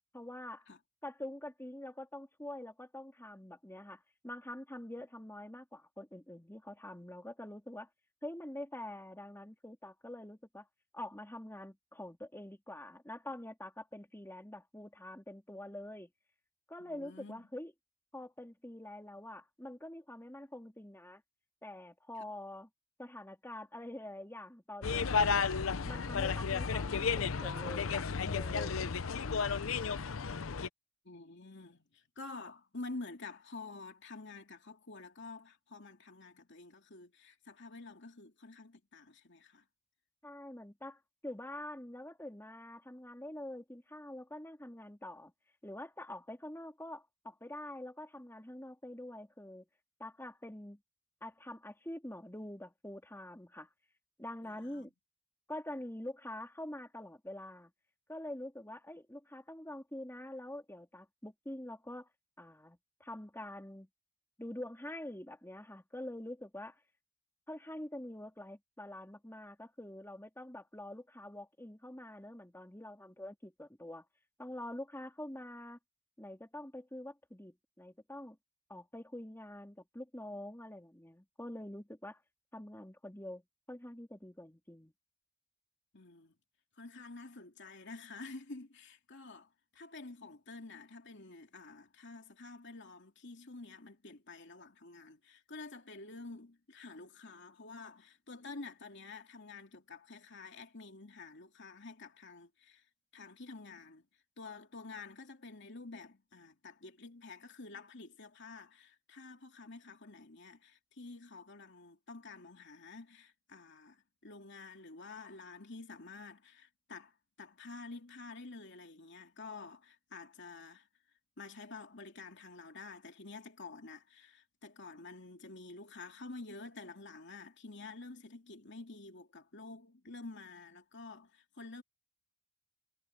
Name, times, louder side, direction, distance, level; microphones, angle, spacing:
voice 1, 0.1-0.7 1.0-7.9 8.2-10.7 10.9-16.1 16.7-17.7 18.1-21.2 21.6-22.7 23.0-25.1 25.8-28.9 40.2-45.3 45.6-49.7 50.0-50.8 51.2-53.7 54.2-54.9 55.5-57.7 58.1-62.1 62.4-63.9 64.4-66.8 67.5-74.0 74.4-75.8 76.2-78.4 78.7-82.2 82.5-84.9, left 1 dB, 10° left, 3.9 m, -46 dB
voice 2, 16.8-17.5 22.1-22.2 25.3-25.4 31.0-39.6 54.4-54.9 85.9-86.3 86.8-102.9 103.1-104.0 104.4-120.9 121.4-131.8, left 3 dB, 60° left, 2.8 m, -49 dB
sound 1, 24.8-30.7, left 5 dB, 85° left, 0.7 m, -33 dB
head